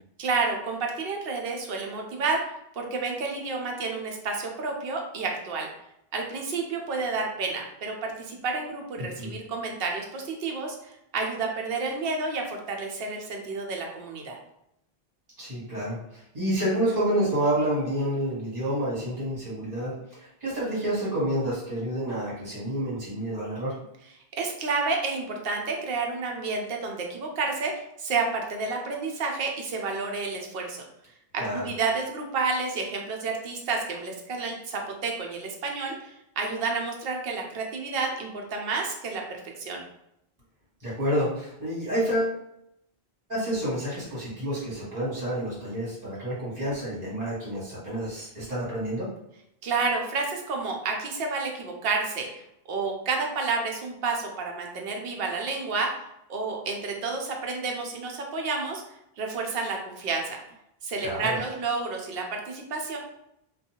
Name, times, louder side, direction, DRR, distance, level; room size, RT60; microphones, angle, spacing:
voice 1, 0.2-2.4 2.7-5.7 6.1-14.4 24.3-27.7 28.0-30.8 31.3-39.8 49.6-52.4 52.7-55.9 56.3-58.8 59.2-60.4 60.8-63.0, right 4 dB, 70° right, 1 dB, 0.8 m, -30 dB
voice 2, 9.0-9.3 15.4-23.7 31.4-31.7 40.8-42.4 43.3-49.1 61.0-61.4, right 1 dB, 40° right, -8 dB, 1.5 m, -29 dB
2.6 x 2.3 x 2.8 m, 0.80 s
omnidirectional pair, 1.1 m